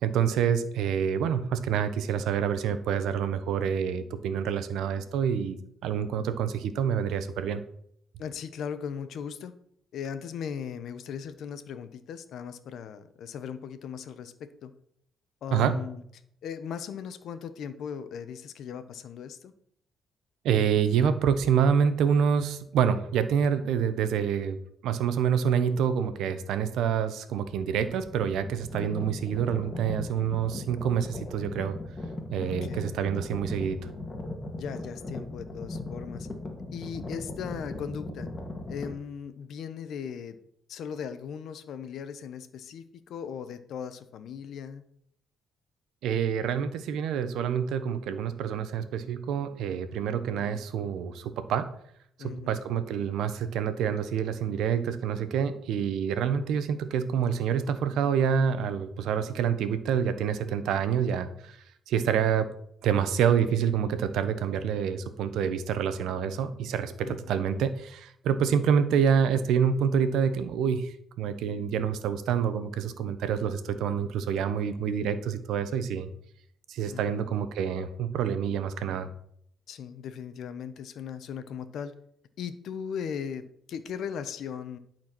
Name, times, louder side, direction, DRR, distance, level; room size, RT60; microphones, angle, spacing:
voice 1, 0.0-5.6 5.8-7.6 15.5-15.7 20.4-24.6 24.8-31.8 32.3-33.8 46.0-51.7 52.2-61.6 61.9-62.5 62.8-76.1 76.7-79.1, right 7 dB, 85° right, 11 dB, 1.0 m, -27 dB
voice 2, 8.2-9.5 9.9-14.7 15.4-16.0 16.4-19.5 32.4-32.9 34.5-36.3 36.7-38.3 38.7-40.4 40.7-44.8 52.2-52.5 61.9-62.1 67.0-67.2 76.9-77.2 79.7-81.9 82.4-84.8, left 7 dB, 75° left, 11 dB, 0.9 m, -38 dB
sound 1, 27.5-38.9, left 2 dB, 25° left, 2.1 m, -38 dB
11.5 x 4.5 x 6.1 m, 0.69 s
cardioid pair, 90°, 0 cm